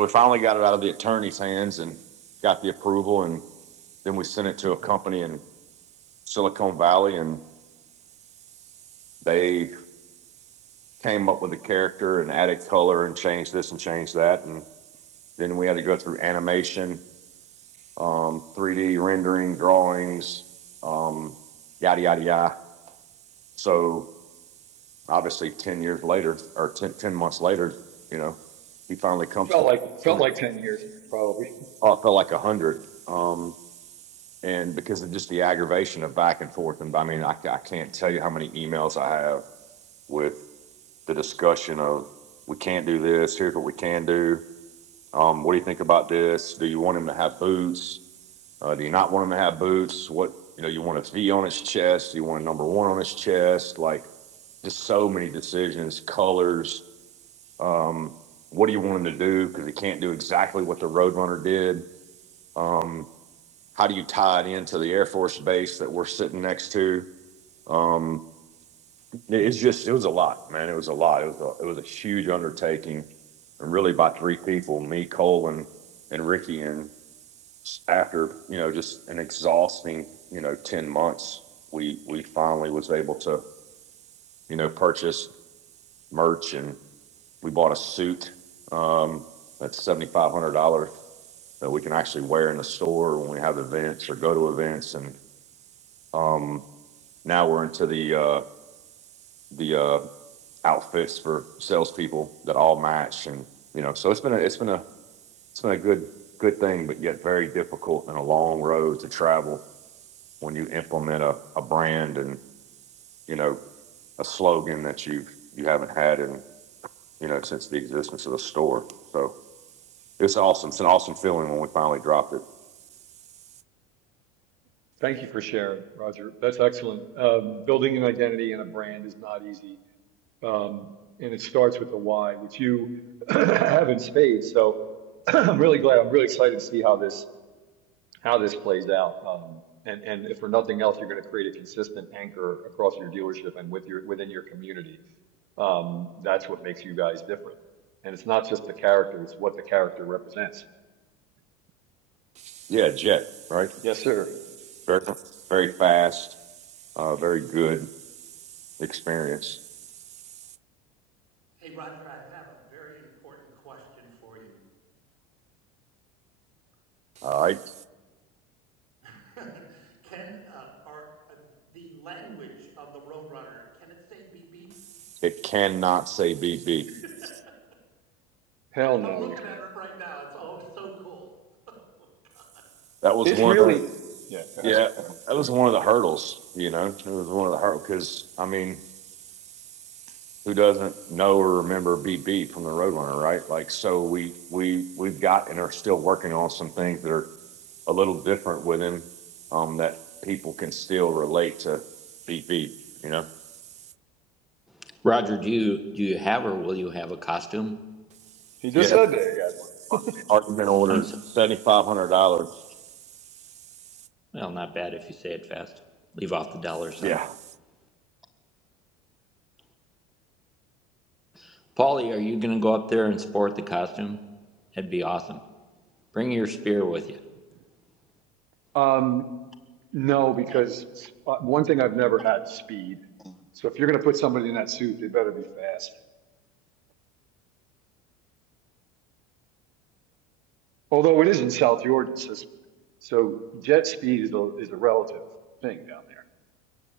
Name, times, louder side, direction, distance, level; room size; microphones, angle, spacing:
voice 1, 0.0-2.0 2.4-3.4 4.0-5.4 6.3-7.4 9.3-9.8 11.0-14.6 15.4-17.0 18.0-20.4 20.8-21.4 21.8-22.6 23.6-24.1 25.1-27.8 28.1-28.4 28.9-29.5 30.1-30.2 31.8-32.8 33.1-33.6 34.4-39.4 40.1-40.4 41.1-42.1 42.5-44.4 45.1-48.0 48.6-54.0 54.6-56.8 57.6-58.1 58.5-61.9 62.6-63.1 63.8-67.1 67.7-68.2 69.1-73.1 73.6-75.7 76.1-76.9 77.6-81.4 81.7-83.4 84.5-85.3 86.1-86.8 87.4-88.3 88.7-89.2 89.6-90.9 91.6-95.2 96.1-96.6 97.2-98.5 99.5-100.1 100.6-103.5 103.7-104.8 105.5-106.1 106.4-109.6 110.4-112.4 113.3-113.6 114.2-116.4 117.2-118.9 119.1-119.3 120.2-122.4 152.4-153.8 154.9-155.2 155.5-156.3 157.0-157.9 158.8-159.6 167.2-167.6 175.2-176.9 183.0-183.8 184.6-188.8 190.5-197.3 197.9-199.1 199.5-200.0 200.2-201.9 202.3-202.7 203.0-203.3 208.8-209.0 209.9-210.0 210.3-212.6 217.0-217.4, right 11 dB, 40° right, 0.7 m, -24 dB
voice 2, 29.5-30.8 31.1-31.5 125.0-129.8 130.4-130.9 131.2-132.9 133.3-134.7 135.3-137.2 138.2-145.0 145.6-147.5 148.0-150.6 153.8-154.3 178.7-179.3 183.2-183.8 184.3-184.7 208.6-209.5 228.7-229.2 229.9-233.0 233.6-235.9 240.9-242.4 243.0-245.2 245.6-246.0, right 16 dB, 60° right, 1.5 m, -24 dB
voice 3, 161.6-164.5 169.0-171.4 171.7-174.7 177.2-177.3 179.0-181.3 181.7-182.1 182.3-182.4, right 5 dB, 90° right, 6.4 m, -43 dB
voice 4, 205.0-207.8 210.9-211.0 214.3-215.7 216.1-217.2 221.4-224.2 224.7-225.4 226.1-227.2 230.5-230.6 233.2-233.3, equal, ahead, 1.6 m, -27 dB
22.5 x 18.5 x 9.0 m
hypercardioid pair, 90°, 19 cm